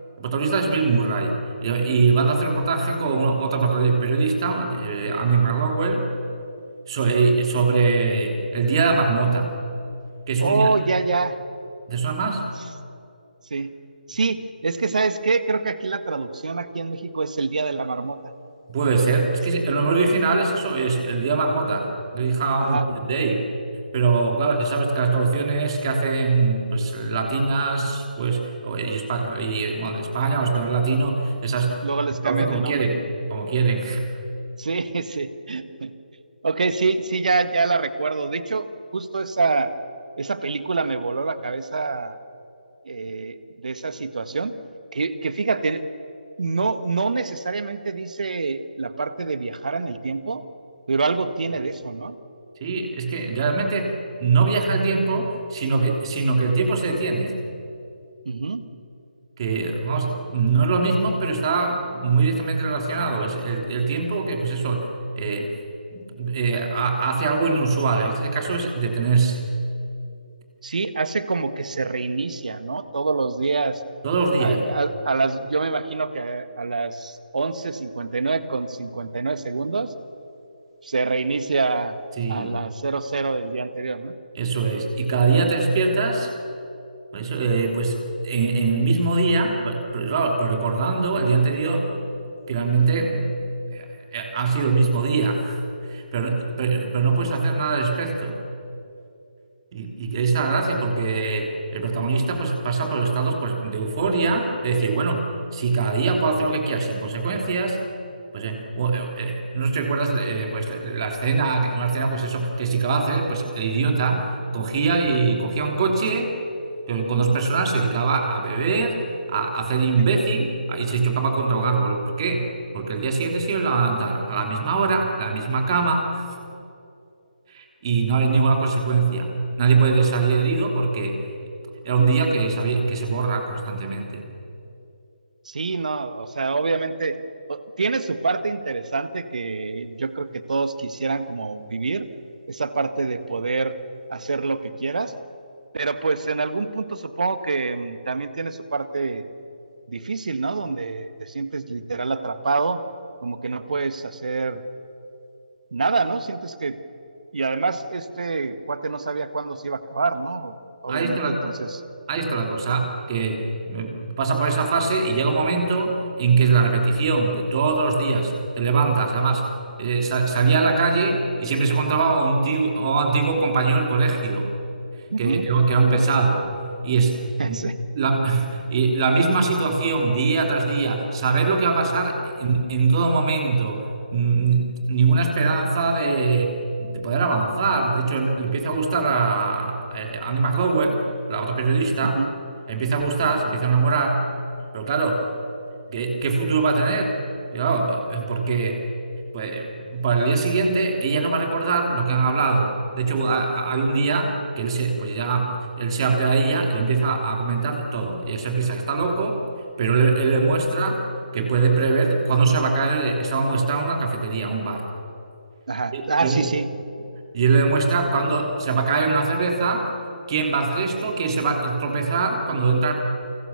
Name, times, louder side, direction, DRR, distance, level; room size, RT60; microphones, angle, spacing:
voice 1, 0.2-6.0 6.9-9.6 10.3-10.7 11.9-12.4 18.7-23.5 23.9-31.8 32.2-33.0 33.3-34.1 52.6-53.9 54.2-57.3 59.4-65.5 65.9-69.4 74.0-74.6 82.2-82.5 84.3-86.3 87.1-91.9 92.5-93.4 93.7-93.9 94.1-98.4 99.7-107.8 108.3-116.3 116.9-119.0 119.3-126.3 127.5-131.2 131.8-134.3 160.9-161.4 162.1-169.5 169.8-174.5 175.2-176.5 176.8-177.6 177.9-183.9 184.1-191.0 191.3-192.2 192.7-194.2 194.7-195.3 195.9-197.2 197.5-198.8 199.3-209.4 209.8-211.0 211.3-214.9 215.9-216.5 217.3-219.9 220.3-222.9, right 4 dB, 30° right, 2 dB, 3.2 m, -22 dB
voice 2, 10.4-11.4 13.5-13.7 14.1-18.2 22.6-22.9 31.8-32.9 34.6-35.9 36.4-38.7 38.9-39.7 40.2-42.2 42.9-44.5 44.9-45.8 46.4-50.4 50.9-52.2 58.3-58.6 70.6-73.8 74.4-79.9 80.8-82.0 82.3-84.2 120.0-120.2 135.5-137.2 137.5-142.1 142.5-143.8 144.1-145.1 145.7-149.2 149.9-152.8 153.2-154.6 155.7-156.8 157.3-160.5 160.8-161.8 175.1-175.5 177.4-177.8 192.1-192.3 215.7-216.7, right 4 dB, 55° right, 11 dB, 1.7 m, -26 dB
29.0 x 25.0 x 7.2 m, 2.7 s
figure-of-eight pair, 150°, 5 cm